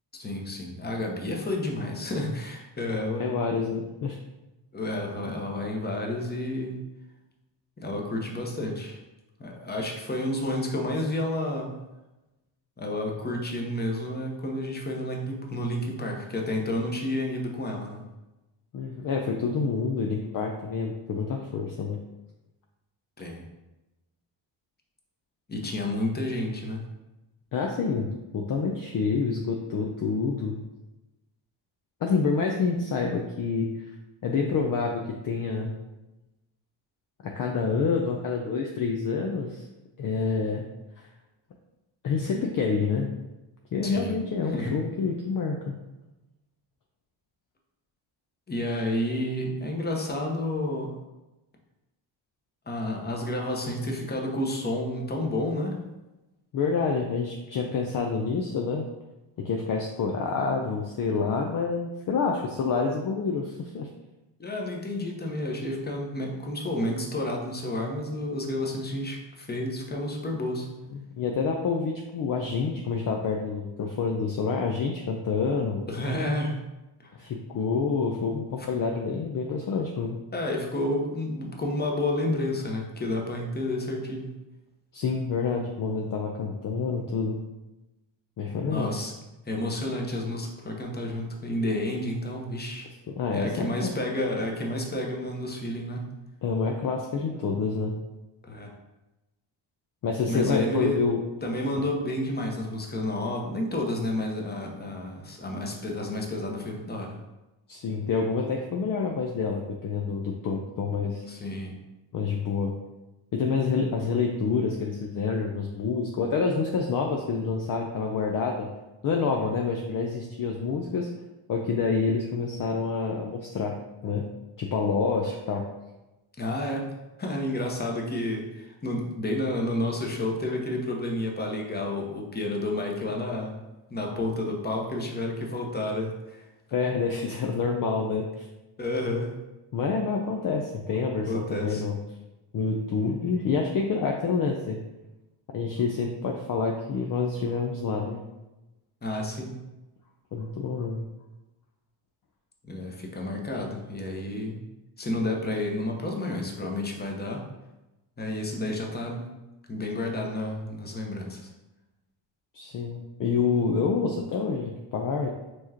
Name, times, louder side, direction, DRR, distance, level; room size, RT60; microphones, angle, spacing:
voice 1, 0.2-3.4 4.7-6.8 7.8-9.0 9.4-11.8 12.8-18.0 23.2-23.4 25.5-26.8 43.8-44.2 44.5-44.7 48.5-51.0 52.7-55.8 64.4-70.7 75.9-76.6 77.0-77.1 80.3-84.3 88.7-89.1 89.5-92.9 93.3-96.1 98.5-98.7 100.3-101.1 101.4-107.2 111.3-111.7 126.4-126.9 127.2-133.6 133.9-136.5 138.8-139.3 141.3-141.8 149.0-149.5 152.6-154.6 155.0-157.5 158.2-159.3 159.7-161.5, left 1 dB, 20° left, 1 dB, 0.9 m, -30 dB
voice 2, 2.9-4.2 18.7-22.0 27.5-30.6 32.0-33.7 34.2-35.7 37.2-39.6 40.0-40.7 41.0-41.1 42.0-43.1 43.7-45.8 56.5-58.9 59.4-63.9 70.9-75.8 77.2-80.2 84.9-87.4 88.4-88.9 93.1-94.0 96.4-98.0 100.0-101.2 107.7-111.2 112.1-112.8 113.3-118.7 119.0-121.1 121.5-123.8 124.0-124.3 124.6-125.7 136.7-138.5 139.7-142.0 142.5-144.8 145.5-148.2 150.3-151.0 162.5-165.3, left 5 dB, 45° left, 1 dB, 0.5 m, -28 dB
4.5 x 3.1 x 2.8 m, 1.0 s
supercardioid pair, 60°, 49 cm